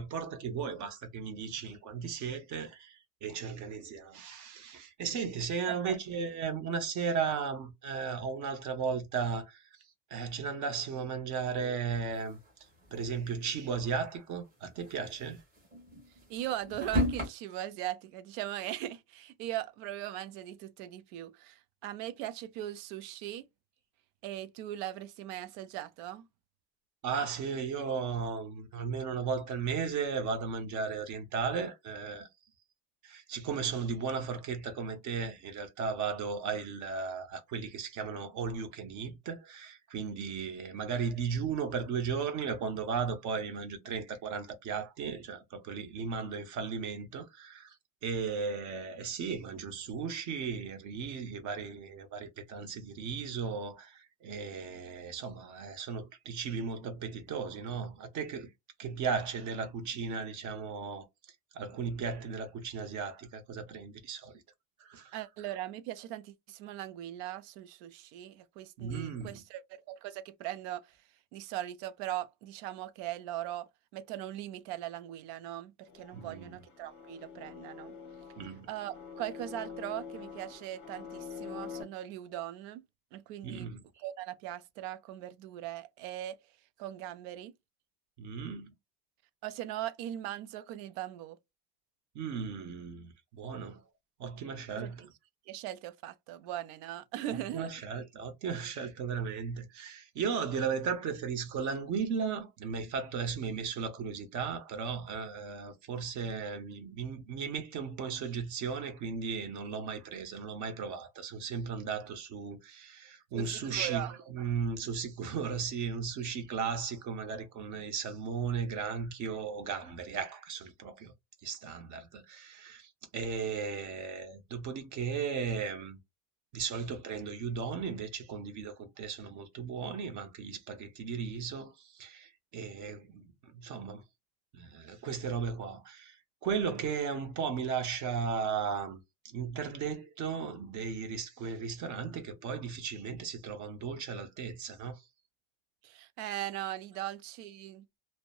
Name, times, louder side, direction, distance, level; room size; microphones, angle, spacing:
voice 1, 0.0-9.7 10.1-12.4 12.9-15.4 27.0-32.3 33.0-47.8 48.0-58.5 58.8-61.1 61.5-64.4 64.8-65.2 68.8-69.4 76.1-76.6 78.4-78.7 83.4-83.8 88.2-88.7 92.1-93.8 94.2-95.1 97.3-121.1 121.4-126.0 126.5-134.0 134.5-136.2 136.4-139.0 139.2-145.0, right 6 dB, 45° right, 0.7 m, -36 dB
sound 1, 12.1-13.3 13.6-13.7 14.0-14.1 14.7-17.3, left 1 dB, 20° right, 1.1 m, -35 dB
voice 2, 16.3-23.5 24.2-26.3 61.8-61.9 65.1-69.6 69.9-70.8 71.3-73.7 73.9-77.9 78.7-82.8 83.1-83.7 84.0-86.4 86.8-87.5 89.4-91.4 94.8-94.9 95.5-97.7 113.3-114.1 145.8-147.8, right 13 dB, 80° right, 0.5 m, -39 dB
sound 2, 75.9-81.8, left 6 dB, 30° left, 0.6 m, -45 dB
2.7 x 2.1 x 2.2 m
cardioid pair, 160°, 43 cm